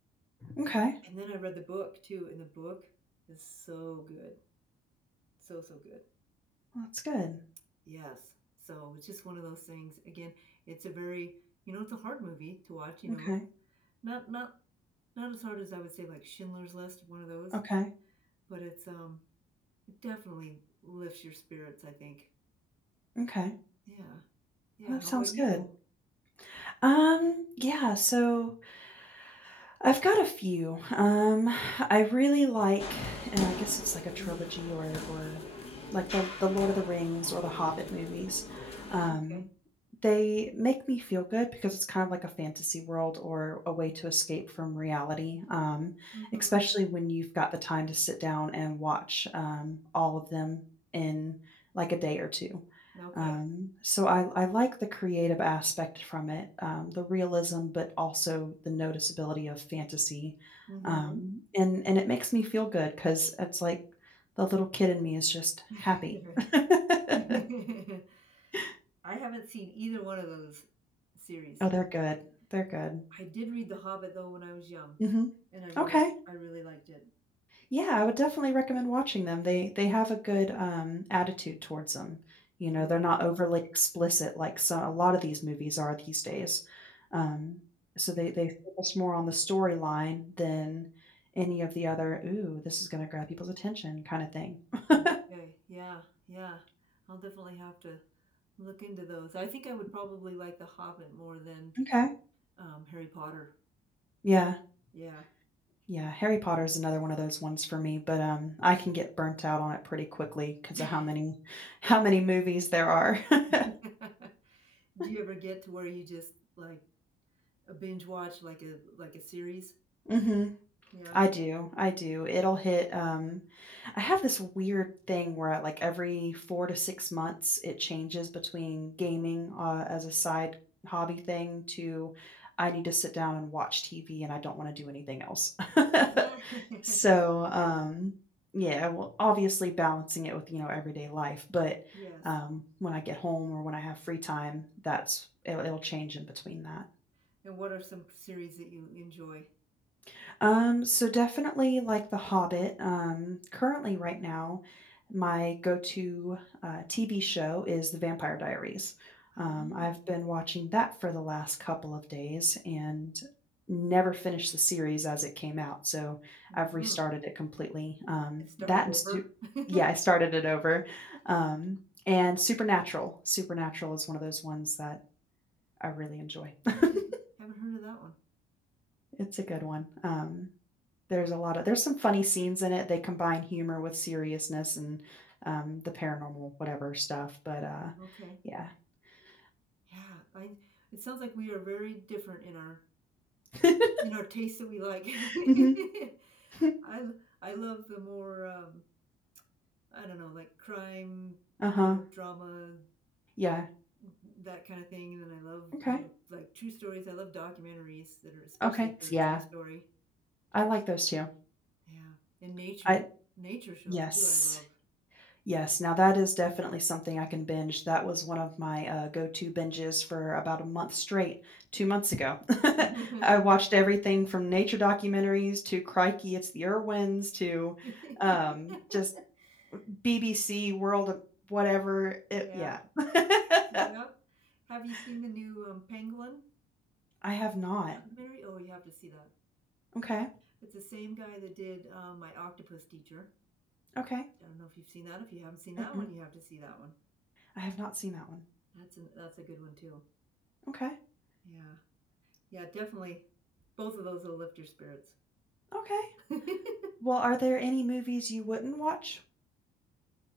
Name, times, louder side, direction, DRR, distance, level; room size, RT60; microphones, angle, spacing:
voice 1, 0.4-1.0 6.7-7.4 13.1-13.4 17.6-17.9 23.2-23.5 24.9-25.7 26.4-35.4 35.9-39.4 40.0-50.6 50.9-52.5 52.7-52.8 53.2-63.7 64.0-66.1 66.5-66.6 66.9-67.4 68.5-68.8 71.6-72.2 72.5-73.0 75.0-75.3 75.8-76.1 77.5-87.6 88.0-88.5 88.8-90.9 91.4-95.2 101.7-102.1 104.2-104.6 105.9-113.7 120.1-120.5 121.1-128.3 128.5-130.5 130.8-136.1 136.4-138.1 138.5-146.8 150.1-163.1 163.7-169.2 169.7-171.8 172.1-175.0 175.8-176.9 179.3-180.5 181.1-188.2 188.5-188.7 189.2-189.4 193.5-193.9 195.1-195.7 196.5-196.7 201.6-202.0 203.4-203.7 205.8-206.0 208.6-209.4 210.5-211.3 212.8-213.0 213.9-214.6 215.1-227.9 228.2-229.1 229.9-231.2 231.5-233.9 234.9-235.0 237.2-238.0 239.9-240.3 244.0-244.2 245.8-246.1 247.6-248.4 250.7-250.9 255.7-256.1 257.0-259.2, equal, 10° left, 3 dB, 0.9 m, -30 dB
voice 2, 1.0-2.9 3.3-4.4 5.4-6.0 7.9-8.3 8.6-11.3 11.7-13.3 14.0-14.5 15.2-17.6 18.5-19.2 20.0-22.3 23.9-24.2 24.8-25.6 39.0-39.4 46.1-46.6 52.9-53.4 60.7-61.2 65.7-66.4 67.1-68.6 69.0-70.7 71.2-71.6 73.1-75.0 75.5-77.1 82.8-83.1 88.1-88.3 95.3-98.0 98.6-101.7 102.6-103.5 104.9-105.3 110.7-111.1 114.0-116.3 116.6-116.8 117.7-119.7 120.9-121.2 136.1-137.0 141.9-142.3 147.4-149.5 159.3-160.2 166.5-167.0 168.6-169.8 171.1-171.2 176.6-176.8 177.4-178.1 187.9-188.4 189.9-192.8 194.0-198.8 199.9-202.9 204.0-209.1 209.5-209.8 211.9-213.0 213.4-214.6 222.6-223.4 227.4-227.5 227.8-228.4 228.7-229.0 229.4-229.8 232.3-232.8 233.7-234.1 234.4-236.4 237.9-239.3 240.7-243.3 244.4-246.9 248.7-250.0 251.4-251.8 252.5-253.2 253.8-255.0 256.3-256.9, right 4 dB, 35° right, 3 dB, 2.3 m, -43 dB
sound 1, 32.8-39.1, left 2 dB, 35° left, 1.3 m, -40 dB
13.0 x 4.3 x 3.0 m, 0.37 s
cardioid pair, 110°, 17 cm